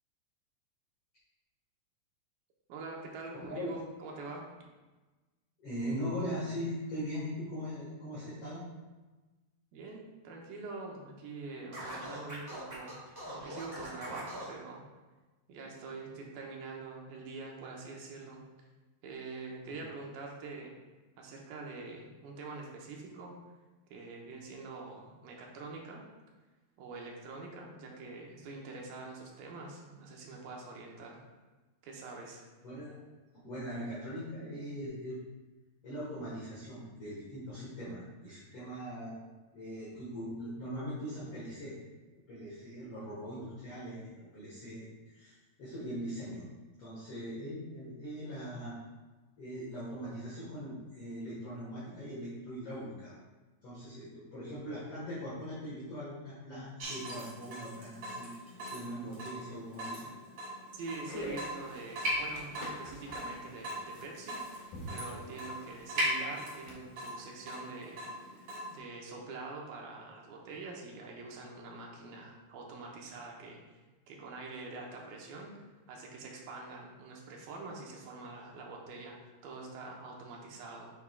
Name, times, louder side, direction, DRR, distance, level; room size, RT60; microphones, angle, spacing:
voice 1, 2.7-4.5 9.7-13.0 13.3-14.8 15.5-18.4 19.0-20.7 21.2-23.4 23.9-26.0 26.8-31.2 31.8-32.4 60.7-64.4 64.9-73.6 74.1-75.5 75.9-80.9, right 3 dB, 90° right, -1 dB, 2.8 m, -45 dB
voice 2, 3.3-3.7 5.6-8.6 32.6-33.0 33.3-35.2 35.8-39.1 39.5-41.8 42.3-46.4 46.8-48.8 49.4-53.1 53.6-60.1, equal, 50° left, -8 dB, 2.1 m, -41 dB
Scratching (performance technique), 11.7-14.5, equal, 15° right, 0.7 m, -43 dB
Water tap faucet / Drip, 56.8-68.8, equal, 55° right, 3.3 m, -39 dB
sound 1, 60.8-66.7, left 1 dB, 75° left, 3.2 m, -47 dB
7.1 x 7.0 x 2.3 m, 1.2 s
omnidirectional pair, 4.0 m